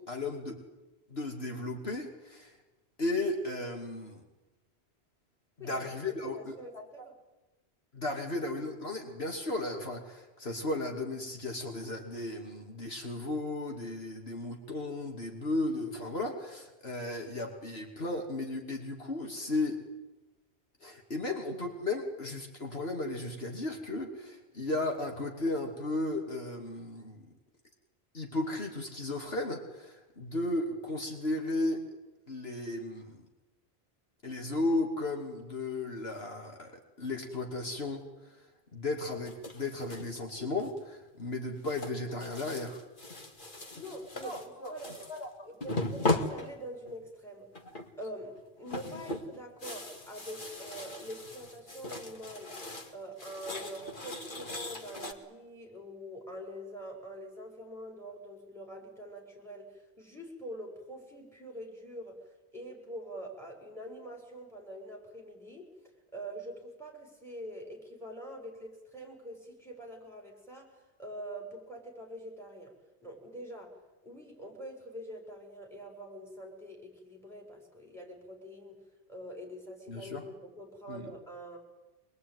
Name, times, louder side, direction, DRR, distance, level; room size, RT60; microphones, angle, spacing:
voice 1, 0.1-0.6 1.1-2.5 3.0-4.2 5.6-7.0 7.9-19.8 20.8-27.3 28.1-31.9 32.3-33.2 34.2-36.7 37.0-38.0 38.7-42.8 44.2-44.7 45.1-45.3 79.9-80.2 80.9-81.1, left 2 dB, 70° left, 2 dB, 3.0 m, -35 dB
voice 2, 6.3-7.1 43.7-45.1 45.4-47.5 48.0-52.5 52.9-62.2 62.5-65.7 66.1-72.7 73.0-73.7 74.0-78.8 79.1-81.6, equal, ahead, 1 dB, 6.4 m, -45 dB
sound 1, 39.2-40.2 40.6-41.0 41.6-45.3 45.6-47.0 47.5-48.1 48.4-52.9 53.2-55.1, left 2 dB, 50° left, 2.4 m, -38 dB
25.0 x 22.0 x 9.6 m, 1.1 s
omnidirectional pair, 1.1 m